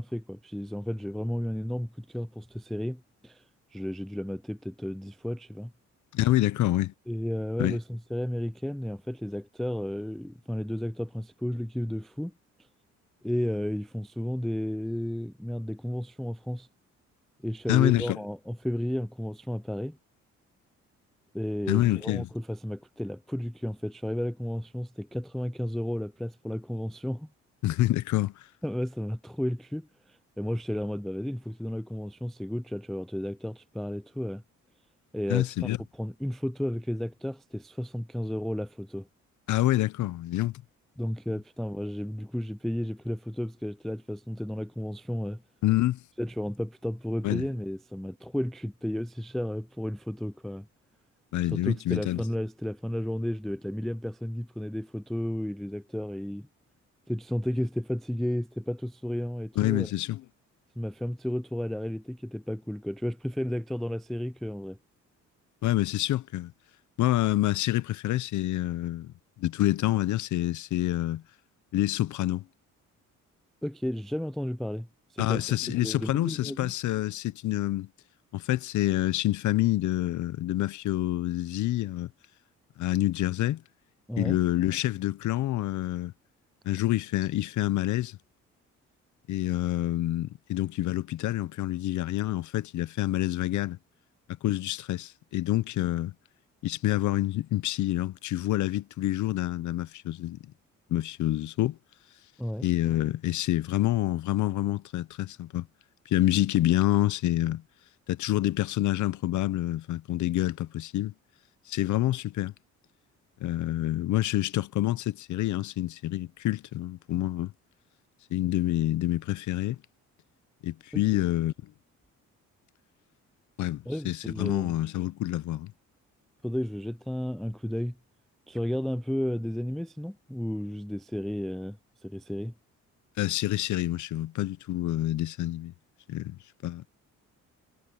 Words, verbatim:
fait, quoi. Puis en fait, j'ai vraiment eu un énorme coup de cœur pour cette série. Je j'ai dû la mater peut-être euh, dix fois, je sais pas. Ah oui, d'accord, oui. Et euh, ouais, bah, Oui. c'est une série américaine, et en fait, les acteurs, euh, enfin, les deux acteurs principaux, je les kiffe de fou. Et euh, ils font souvent des, merde, des conventions en France. Et je suis Ah allé oui, les voir d'accord. en, en février en convention à Paris. Ah Et oui, c'était ok. vraiment cool. Enfin, ça m'a coûté la peau du cul, en fait. Je suis arrivé à la convention, c'était quatre-vingt-quinze euros la place pour la convention. Oui, d'accord. Ouais, ça m'a troué le cul. Et moi, j'étais là en mode, bah vas-y, une fois que t'es dans la convention, c'est good, tu vois, tu vas voir tous les acteurs, tu parles et tout. Ouais. Et euh, Ah, c'est putain, bien. pour prendre une photo avec les acteurs, c'était soixante-quinze euros la photo. Ah ouais, d'accord. Lyon. Donc, euh, putain, moi, j'ai, du coup, j'ai payé, j'ai pris la photo parce que j'étais là, de toute façon, t'es dans la convention. Euh, Mhm. peut-être tu rentres pas plus tard pour Ouais, repayer, mais ça m'a troué le cul de payer aussi cher euh, pour une photo, quoi. bah, Surtout oui, que tu c'était la m'étonnes. fin de la, c'était la fin de la journée, je devais être la millième personne qui prenait des photos, et les acteurs, ils... tu sais, tu sentais qu'ils étaient fatigués, ils étaient pas tous souriants et Oui, tout. mais euh, c'est sûr. Ça m'a fait un petit retour à la réalité qui était pas cool, quoi. Tu vois, je préfère les acteurs dans la série que en vrai. Ouais, mais c'est sûr que moi, ma ma série préférée, c'est euh, de tous les temps, on va dire, c'est c'est euh, Les Sopranos. Ok, j'ai jamais entendu parler. C'est quoi, Ah, c'est un ça, c'est- truc Les de, de Sopranos, ça se police et tout? passe, euh, c'est une, euh, en fait, c'est euh, c'est une famille de, de mafiosi euh, à New Jersey. Et Ouais. le, le chef de clan, euh, un jour, il fait, il fait un malaise. Et, euh, et donc, il va à l'hôpital et puis on lui dit il n'y a rien. Et en fait, il a fait un malaise vagal à cause du stress. Et donc, euh, il se met à avoir une, une psy. Et donc, tu vois la vie de tous les jours d'un d'un mafioso. mafioso. Ouais. Et, euh, et c'est vraiment, vraiment, vraiment très, très sympa. Puis la musique est bien. C'est, euh, t'as toujours des personnages improbables, euh, enfin, qui ont des gueules pas possibles. C'est vraiment super. Euh, moi, je, je te recommande cette série. Hein. C'est une série culte hein, pour moi. Hein. C'est une de mes, de mes préférées. Et puis, Ok. euh, ouais, Ouais, c'est c'est faudrait, vraiment, euh, ça vaut le coup de la voir. Hein. faudrait que je jette un, un coup d'œil. Tu regardes un peu euh, des animés sinon? Ou juste des séries, euh, séries, séries? Euh, série, série, moi je suis pas du tout euh, dessin animé. Je, je suis pas.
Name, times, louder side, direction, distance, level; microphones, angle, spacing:
voice 1, 0.0-3.4 3.7-5.7 7.1-12.3 13.2-16.7 17.4-20.0 21.3-27.3 28.6-34.4 35.1-39.1 41.0-45.4 46.2-50.7 51.5-56.5 57.1-59.9 60.8-64.8 73.6-75.4 75.7-76.7 84.1-84.4 102.4-102.7 120.9-121.2 123.9-124.7 126.4-127.9 128.5-131.8 132.0-132.5, equal, ahead, 0.3 m, -33 dB
voice 2, 6.1-6.9 7.6-7.8 17.7-18.2 21.7-22.3 27.6-28.3 35.3-35.8 39.5-40.5 45.6-46.0 47.2-47.4 51.3-52.2 59.6-60.2 65.6-66.5 67.0-71.2 71.7-72.4 75.2-77.9 78.3-82.1 82.8-83.6 84.2-86.1 86.6-88.2 89.3-93.8 94.4-96.1 96.6-100.4 100.9-101.8 102.6-105.7 106.1-107.6 108.1-111.1 111.7-112.5 113.4-117.5 118.3-119.8 120.6-121.5 123.6-125.7 133.2-135.7 136.1-136.9, left 15 dB, 70° left, 0.7 m, -27 dB
cardioid pair, 90°, 30 cm